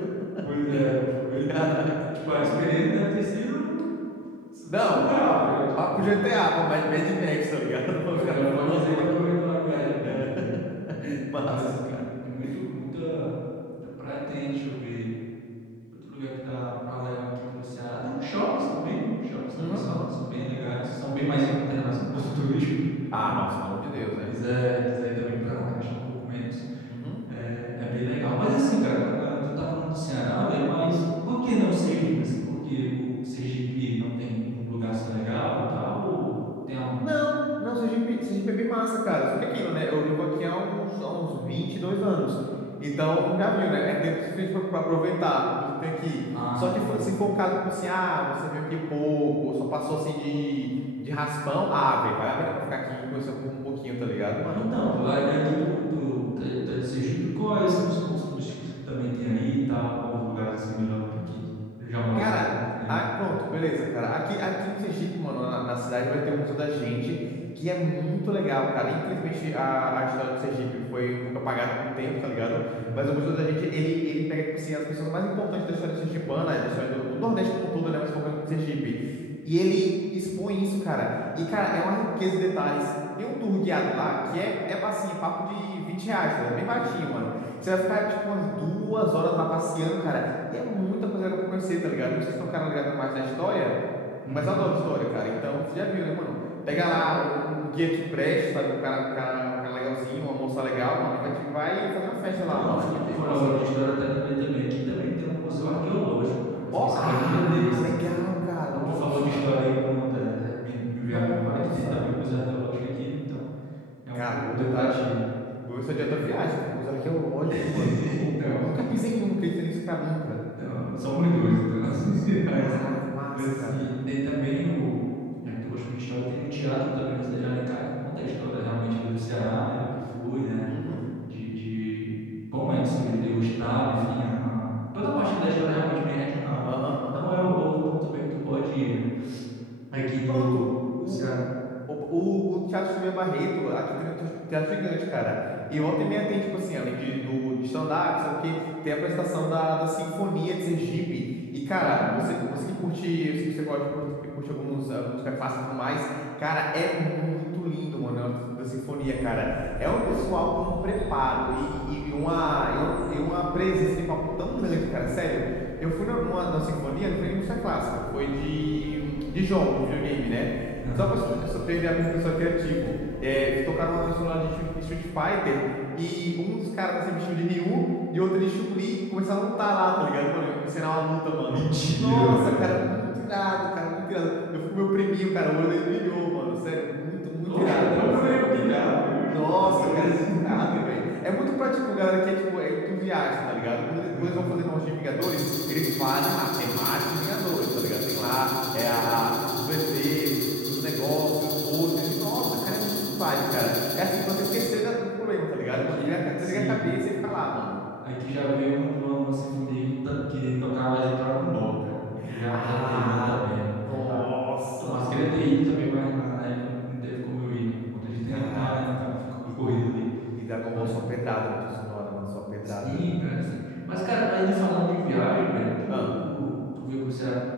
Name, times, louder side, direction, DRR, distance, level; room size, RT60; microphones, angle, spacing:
voice 1, 0.4-1.9 2.3-3.8 4.6-5.6 5.9-6.0 6.8-6.9 7.9-10.5 11.3-13.4 14.0-15.1 16.0-23.4 24.3-26.9 27.3-37.1 46.3-47.0 54.5-61.5 61.8-62.9 72.8-73.0 94.2-94.6 102.3-107.8 108.7-113.4 114.1-115.2 116.0-116.3 117.5-118.7 120.6-122.7 123.3-125.0 125.4-129.9 130.1-130.7 131.3-132.1 132.5-136.7 137.1-139.4 139.9-140.7 141.0-141.4 151.8-152.3 170.8-171.1 181.5-182.6 187.4-190.1 190.5-190.8 194.1-194.5 198.9-199.1 205.7-206.2 206.5-206.8 208.0-212.0 212.3-214.3 214.8-217.7 218.0-220.1 220.7-220.9 222.8-227.3, right 1 dB, 65° right, -7 dB, 0.8 m, -27 dB
voice 2, 1.5-1.9 4.7-9.0 9.7-10.3 10.8-11.6 11.9-12.0 12.4-12.5 19.5-20.1 23.1-24.4 26.9-27.2 37.0-42.3 42.8-46.2 46.6-50.7 51.0-54.7 62.1-62.5 62.9-79.2 79.4-82.9 83.2-93.7 94.3-96.3 96.7-103.5 106.7-109.4 111.1-112.1 114.1-114.9 115.7-120.4 122.6-123.9 130.6-131.1 136.6-137.3 140.3-140.6 141.0-141.2 141.9-145.3 145.7-151.2 151.5-154.1 154.4-172.9 173.2-177.8 178.1-181.6 182.0-188.5 189.3-207.8 212.2-213.4 213.8-215.5 218.3-219.0 219.4-219.5 220.4-223.0 225.9-226.1, equal, 5° left, -4 dB, 0.4 m, -27 dB
sound 1, 159.0-175.1, left 1 dB, 25° right, 1.3 m, -37 dB
sound 2, 195.2-204.7, left 1 dB, 50° left, 0.7 m, -30 dB
3.2 x 2.2 x 2.8 m, 2.5 s
head